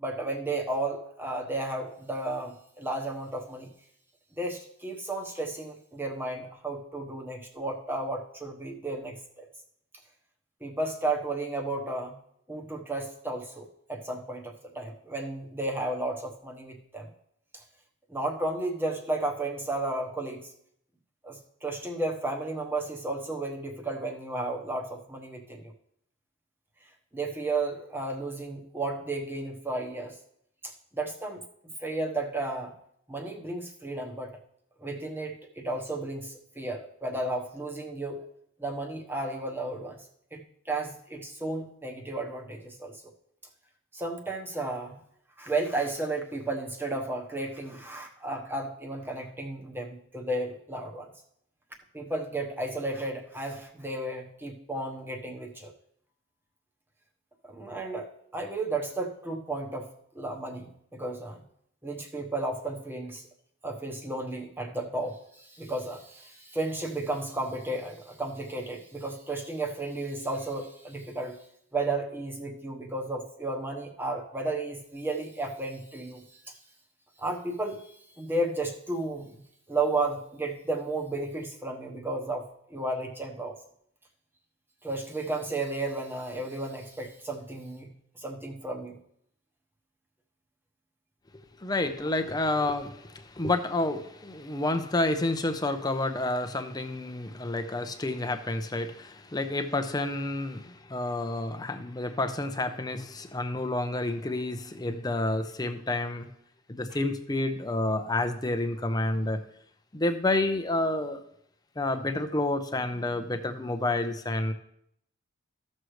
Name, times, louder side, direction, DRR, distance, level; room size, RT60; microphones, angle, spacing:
voice 1, 0.0-3.7 4.4-9.5 10.6-12.2 12.5-17.1 17.5-17.6 18.1-20.5 21.2-25.7 27.1-30.1 30.6-31.4 31.8-32.7 33.1-34.4 34.8-38.3 38.6-40.0 40.3-43.0 43.9-44.9 45.4-51.1 51.9-55.7 57.4-58.1 58.3-61.4 61.8-63.3 63.6-71.4 71.7-76.5 77.2-79.4 79.7-83.5 84.8-89.0, right 2 dB, 10° right, 1 dB, 1.1 m, -33 dB
voice 2, 91.6-106.3 106.7-109.4 109.9-111.2 111.8-114.5, left 2 dB, 20° left, 7 dB, 0.7 m, -29 dB
14.5 x 6.4 x 3.2 m, 0.71 s
head